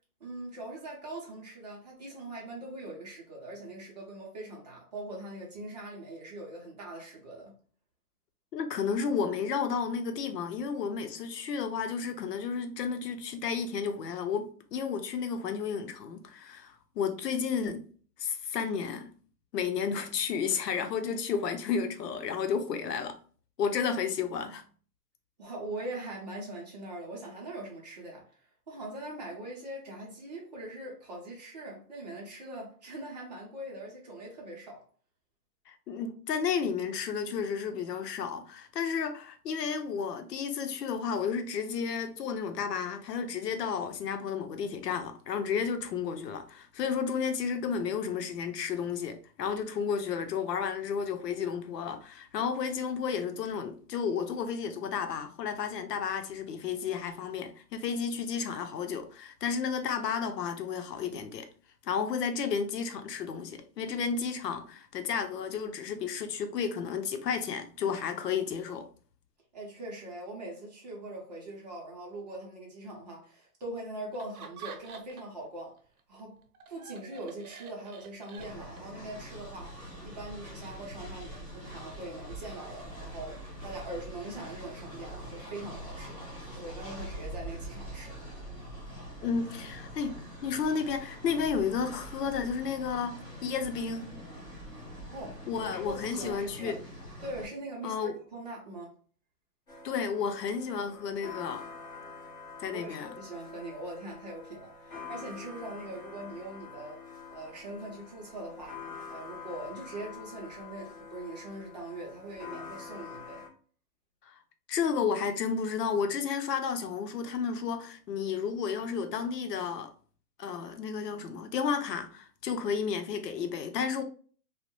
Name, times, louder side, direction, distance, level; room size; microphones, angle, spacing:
voice 1, 0.2-7.6 25.4-34.8 69.5-75.8 76.1-76.4 76.7-88.2 95.1-96.8 97.2-99.0 102.7-107.0 107.3-108.8 109.1-113.4, right 1 dB, 30° right, 0.5 m, -42 dB
voice 2, 8.5-17.8 18.2-19.1 19.5-23.2 23.6-24.6 35.7-61.5 61.8-68.9 89.2-90.2 90.4-94.2 95.5-96.8 97.8-98.2 99.8-101.7 102.6-103.1 114.3-114.4 114.7-119.9 120.4-124.0, left 6 dB, 90° left, 0.7 m, -32 dB
Laughter, 74.1-75.4 75.8-79.0, right 7 dB, 65° right, 0.7 m, -48 dB
Train, 78.4-97.4, equal, 5° left, 1.1 m, -44 dB
sound 1, 99.7-113.5, left 5 dB, 25° left, 0.9 m, -46 dB
3.0 x 2.1 x 2.9 m
hypercardioid pair, 165°, 47 cm